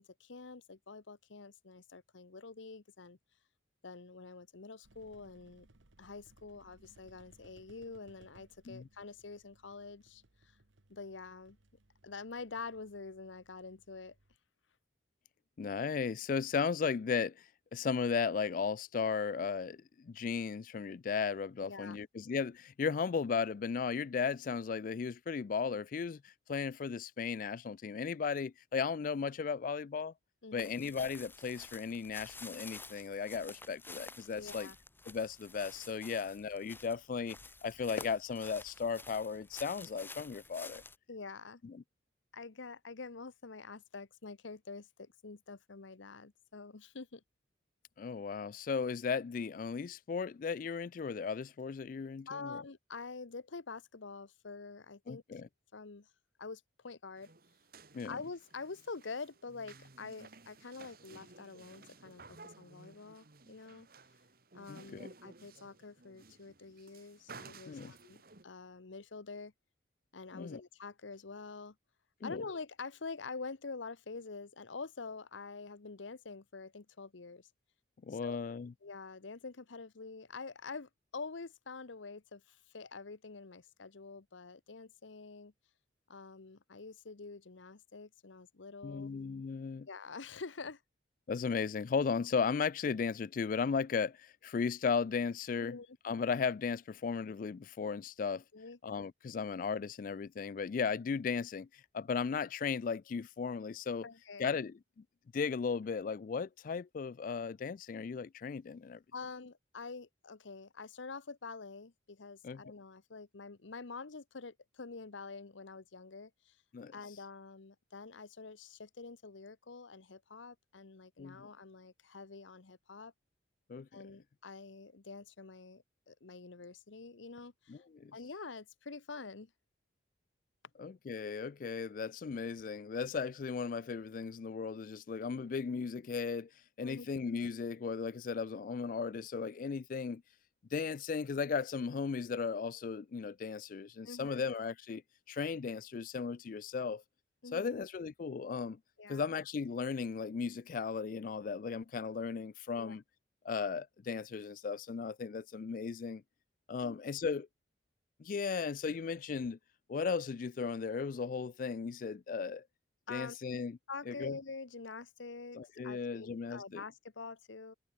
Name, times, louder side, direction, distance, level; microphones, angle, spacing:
voice 1, 0.0-3.2 3.8-5.7 6.0-10.5 10.9-11.6 12.0-14.1 21.6-22.0 30.4-30.7 34.3-34.8 36.1-36.2 41.1-41.6 42.3-47.2 52.3-55.4 55.7-56.1 56.4-57.3 58.0-63.9 64.5-68.2 68.4-69.5 70.1-71.7 72.2-77.5 78.1-78.4 78.8-85.5 86.1-89.1 89.9-90.8 95.6-96.0 98.5-98.8 104.0-104.6 109.1-116.6 116.9-123.1 123.9-127.8 128.1-129.5 136.8-137.1 144.0-144.5 147.4-147.8 149.0-149.2 152.8-153.0 156.8-157.0 163.1-163.5 163.9-167.7, left 4 dB, 80° left, 0.9 m, -46 dB
sound 1, 4.8-14.4, right 2 dB, 80° right, 1.6 m, -66 dB
voice 2, 15.6-17.4 17.7-30.1 30.5-34.7 35.1-40.8 41.6-41.8 48.0-52.6 55.1-55.5 57.9-58.2 64.7-65.1 67.7-67.9 70.3-70.6 72.2-72.4 78.0-78.7 88.8-89.9 91.3-95.8 96.0-98.4 98.8-101.7 101.9-104.1 104.4-104.8 105.3-109.0 112.4-112.6 116.7-117.0 121.2-121.5 123.7-123.9 127.7-128.1 130.8-136.5 136.8-140.2 140.7-145.0 145.3-147.0 147.5-148.8 149.1-153.0 153.4-156.2 156.7-157.5 158.2-159.6 159.9-162.6 163.1-163.8 164.1-164.4 165.5-166.8, left 5 dB, 45° left, 0.3 m, -36 dB
sound 2, 30.6-41.0, left 3 dB, 10° left, 1.7 m, -51 dB
sound 3, 57.2-68.4, right 3 dB, 50° right, 2.2 m, -56 dB
head